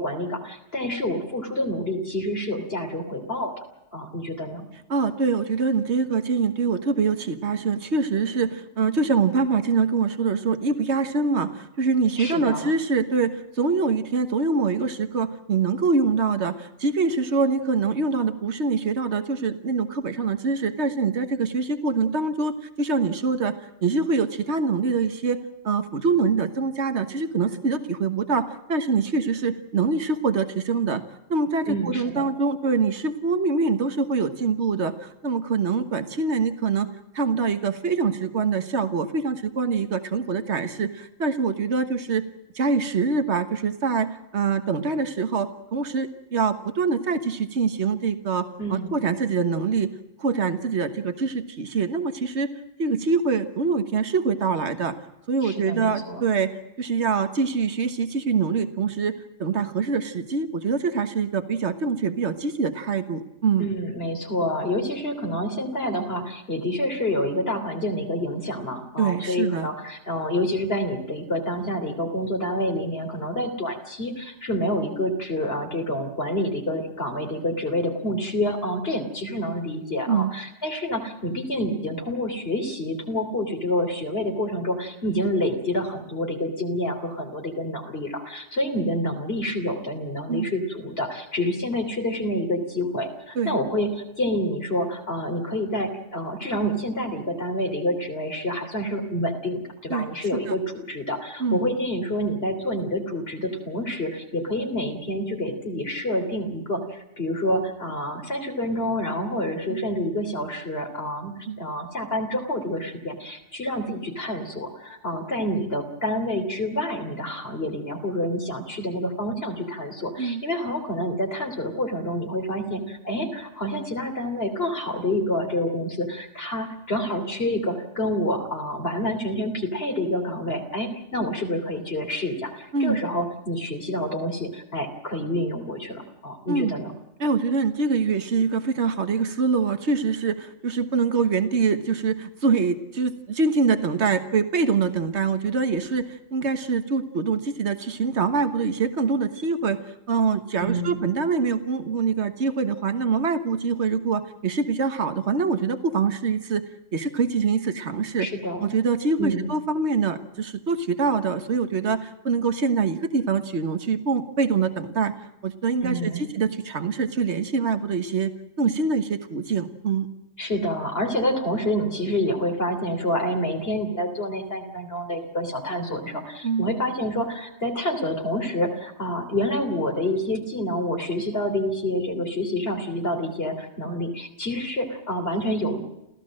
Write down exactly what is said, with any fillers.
管理岗，但是我付出的努力其实是有价值回报的啊，你觉得呢？哦，对，我觉得你这个建议对我特别有启发性，确实是，嗯，就像我妈妈经常跟我说的说“艺不压身”嘛，就是你学到的知是的，识，对，总有一天，总有某一个时刻你能够用到的，即便是说你可能用到的不是你学到的，就是那种课本上的知识，但是你在这个学习过程当中，就像你说的，你是会有其他能力的一些呃辅助能力的增加的，其实可能自己都体会不到，但是你确实是能力是获得提升的。那么在这个过嗯，程是的，当中，对你是方方面面你都是会有进步的。那么可能短期内你可能看不到一个非常直观的效果，非常直观的一个成果的展示，但是我觉得就是假以时日吧，就是在呃等待的时候，同时要不断的再继续进行这个呃拓嗯，展自己的能力，扩展自己的这个知识体系。那么其实这个机会总有一天是会到来的，所以我是的，没觉得错。对，就是要继续学习，继续努力，同时等待合适的时机。我觉得这才是一个比较正确、比较积极的态度。嗯。嗯，没错，尤其是可能现在的话，也的确是有一个大环境的一个影响嘛，啊，对，所以可能，是的，嗯，尤其是在你的一个当下的一个工作单位里面，可能在短期是没有一个职啊这种管理的一个岗位的一个职位的空缺啊，这也其实能理解啊。嗯，但是呢，你毕竟已经通过学习，通过获取这个学位的过程中，你已经累积了很多的一个经验和很多的一个能力了，所以你的能力是有的，你能力嗯，是足的，只是现在缺的是那一个机会。那对，我会建议你说，呃，你可以在呃，至少你现在的一个单位的一个职位是还算是稳定的，对吧？对，你是有一个是的，主职的。我嗯，会建议说，你在做你的主职的同时，也可以每一天去给自己设定一个，比如说啊，三十分钟，然后或者是甚至一个小时啊，呃，下班之后这个时间，去让自己去探索，啊，在你的单位之外，你的行业里面，或者说你想去的那个方向去探索。嗯，因为很有可能你在探索的过程中，你会发现，哎，好像其他单位更好的一个这个公司，它正好缺一个跟我啊、呃完完全全匹配的一个岗位，哎，那我是不是可以去试一下？这个嗯。时候你学习到的东西，哎，可以运用过去了啊、你觉得嗯，呢？哎，我觉得你这个也是一个非常好的一个思路啊，确实是，就是不能够原地就是坐以就是静静的等待，被被动的等待。我觉得也是应该是就主动积极的去寻找外部的一些更多的机会。嗯，假如说本嗯，单位没有公那个机会的话，那么外部机会如果也是比较好的话，那我觉得不妨试一次，也是可以进行一次尝试。是的，我觉得机会是多嗯方面的，就是多渠道的，所以我觉得不能够陷在一个地方去去不被动的等待，我觉得应该是积极嗯。的去尝试，去联系外部的一些更新的一些途径。嗯，是的，而且在同时，你其实也会发现说，哎，每一天你在做那三十分钟的一个小探索的时候，你会嗯，发现说，在探索的同时，啊，原来我的一些技能，我学习到的一些这个学习上学习到的一些能力，其实是啊完全有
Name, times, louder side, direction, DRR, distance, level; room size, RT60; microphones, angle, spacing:
voice 1, 0.0-3.5 3.9-4.7 12.2-12.8 31.7-32.3 48.6-49.0 55.4-56.2 63.6-111.3 111.6-136.9 150.6-151.0 158.2-158.7 159.2-159.5 165.8-166.3 170.4-185.8, equal, 55° left, 4 dB, 3.5 m, -28 dB
voice 2, 4.9-23.5 23.8-25.4 25.6-31.0 31.3-36.9 37.1-42.2 42.6-49.9 50.2-52.5 52.8-54.9 55.3-56.5 56.8-63.7 69.0-69.7 80.1-80.3 90.3-90.5 93.4-93.6 99.9-100.6 101.4-101.6 109.7-109.8 111.5-111.6 120.2-120.4 132.7-133.0 136.5-136.7 137.2-149.8 150.1-156.6 156.9-158.3 158.6-165.1 165.4-168.3 168.6-170.1 176.4-176.7, right 5 dB, 70° right, 9 dB, 1.7 m, -24 dB
28.5 x 15.5 x 7.6 m, 0.92 s
omnidirectional pair, 1.2 m